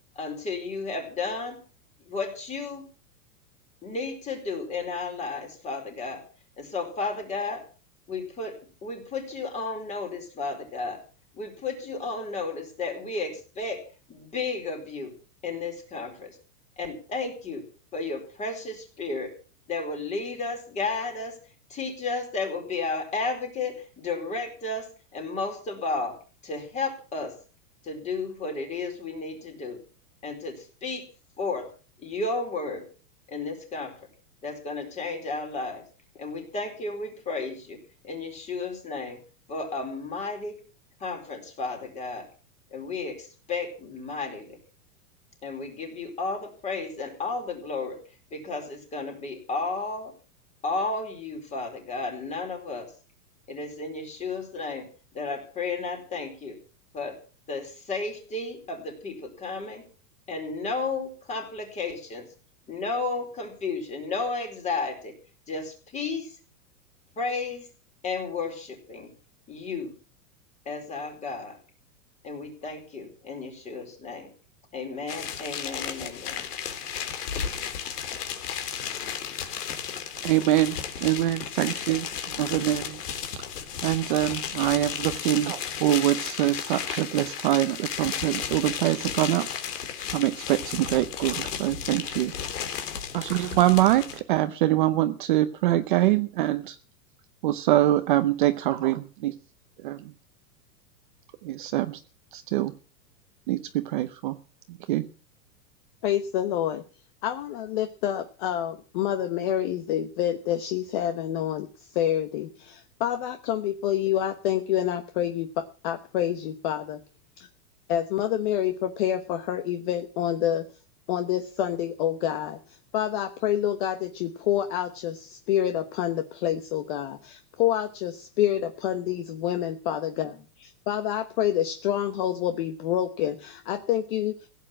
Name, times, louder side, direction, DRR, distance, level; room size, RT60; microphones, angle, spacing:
voice 1, 0.2-1.6 2.1-2.9 3.8-6.2 6.6-7.6 8.1-8.5 8.8-11.0 11.3-13.8 14.1-15.1 15.4-16.4 16.8-17.6 17.9-19.3 19.7-21.4 21.7-26.1 26.4-27.3 27.8-29.8 30.2-31.0 31.4-31.7 32.0-32.9 33.3-33.9 34.4-35.8 36.1-37.8 38.0-39.2 39.5-40.6 41.0-42.3 42.7-44.6 45.4-48.0 48.3-50.1 50.6-52.9 53.5-54.9 55.1-56.6 56.9-57.2 57.5-59.8 60.3-62.2 62.7-65.1 65.5-66.4 67.2-67.7 68.0-69.1 69.5-69.9 70.6-71.6 72.2-74.3 74.7-76.4, left 3 dB, 15° left, 4 dB, 4.5 m, -33 dB
sound 1, 75.1-94.2, left 8 dB, 80° left, 3.8 m, -34 dB
voice 2, 80.2-82.1 82.4-83.0 83.8-89.5 90.1-92.3 93.1-96.8 97.4-99.3 99.8-100.0 101.4-102.0 102.3-102.7 103.5-104.4 104.9-105.1, right 14 dB, 35° right, 10 dB, 0.7 m, -24 dB
voice 3, 106.0-106.8 107.2-117.0 117.4-117.5 117.9-120.7 121.1-134.4, left 11 dB, 35° left, 9 dB, 1.0 m, -27 dB
16.5 x 9.2 x 7.4 m, 0.38 s
supercardioid pair, 170°, 45 cm